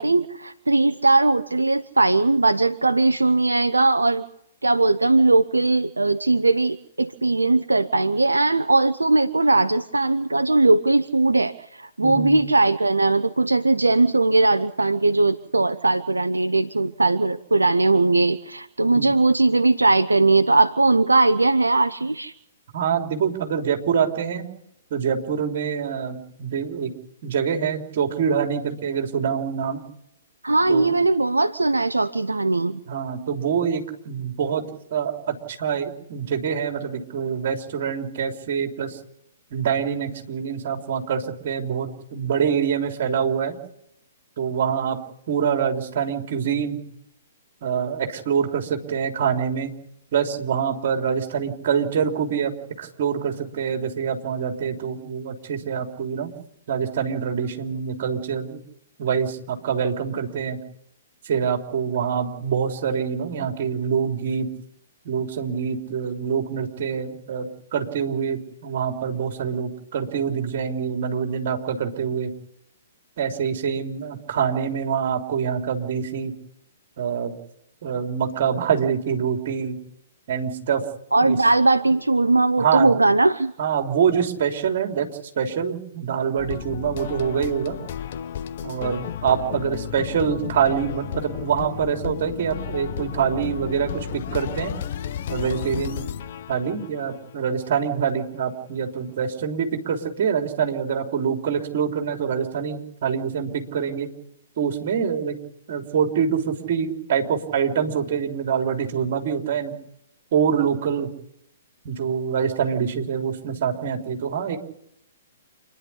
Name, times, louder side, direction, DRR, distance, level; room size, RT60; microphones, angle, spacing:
voice 1, 0.0-4.2 4.6-22.3 30.4-32.8 81.1-83.5, right 2 dB, 85° right, 10 dB, 0.8 m, -19 dB
voice 2, 12.0-12.4 18.9-19.1 22.7-24.5 24.9-26.9 27.2-29.8 30.7-30.9 32.9-34.7 34.9-39.0 39.5-43.6 44.4-45.0 45.3-46.8 47.6-49.7 50.1-52.5 52.8-56.3 56.7-58.6 59.0-60.6 61.2-64.5 65.0-72.3 73.2-76.3 77.0-77.3 77.8-79.8 80.3-80.8 81.2-81.4 82.6-83.0 83.6-85.1 85.4-87.8 88.6-94.8 95.3-96.1 96.5-104.1 104.6-105.4 105.7-109.8 110.3-111.1 111.8-114.6, right 7 dB, 50° right, 3 dB, 3.5 m, -25 dB
sound 1, 86.4-97.5, left 9 dB, 50° left, 1.1 m, -33 dB
28.0 x 11.0 x 9.9 m, 0.80 s
figure-of-eight pair, 120°, 0 cm